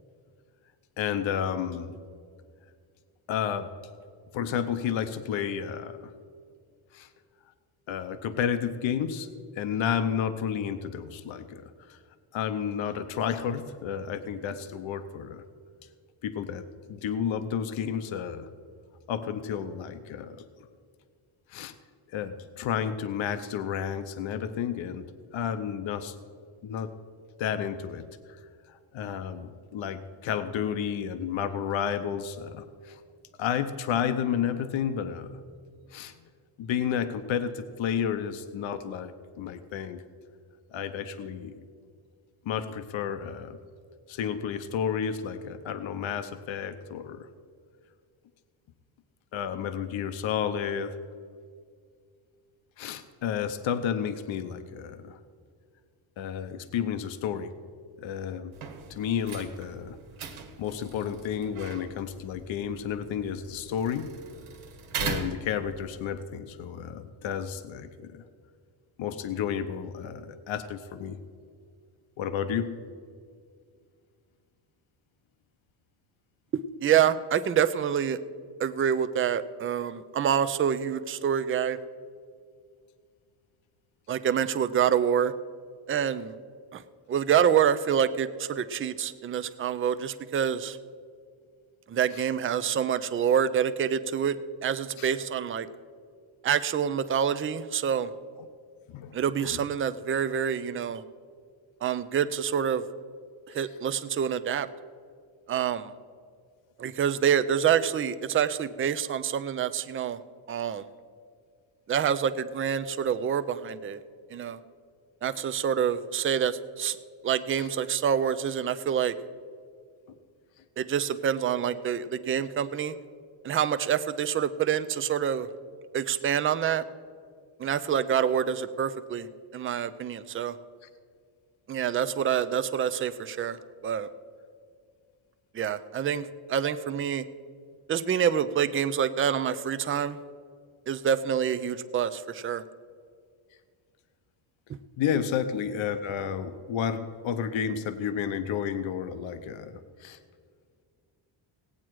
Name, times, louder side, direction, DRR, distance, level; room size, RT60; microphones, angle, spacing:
voice 1, 1.0-2.0 3.3-3.7 4.3-6.1 6.9-7.1 7.9-12.0 12.3-15.4 16.2-18.5 19.1-20.4 21.5-21.7 22.1-26.1 26.6-26.9 27.4-28.1 28.7-33.0 33.4-35.4 35.9-36.1 36.6-40.0 40.7-41.5 42.4-43.6 44.1-47.3 49.3-51.0 52.8-55.2 56.2-57.5 58.0-58.5 58.9-60.0 60.6-64.2 65.0-68.2 69.0-71.2 72.2-72.8 92.1-92.2 95.0-95.1 98.9-99.2 99.4-99.5 117.6-117.7 145.0-150.2, left 8 dB, 65° left, 10 dB, 0.8 m, -31 dB
sound 1, 58.5-66.0, right 5 dB, 80° right, 1.6 m, -40 dB
voice 2, 76.5-78.2 78.6-81.8 84.1-85.3 85.9-86.3 86.7-86.8 87.1-90.8 91.9-94.4 94.6-95.7 96.4-98.1 99.1-101.0 101.8-102.8 103.5-104.7 105.5-105.9 106.8-110.2 110.5-110.9 111.9-114.0 114.3-114.6 115.2-117.0 117.2-119.1 120.8-122.9 123.4-125.5 125.9-126.8 127.6-130.6 131.7-134.1 135.5-137.2 137.9-140.2 140.9-142.6, right 8 dB, 30° right, 12 dB, 0.4 m, -27 dB
18.0 x 8.7 x 4.6 m, 2.1 s
cardioid pair, 135°, 49 cm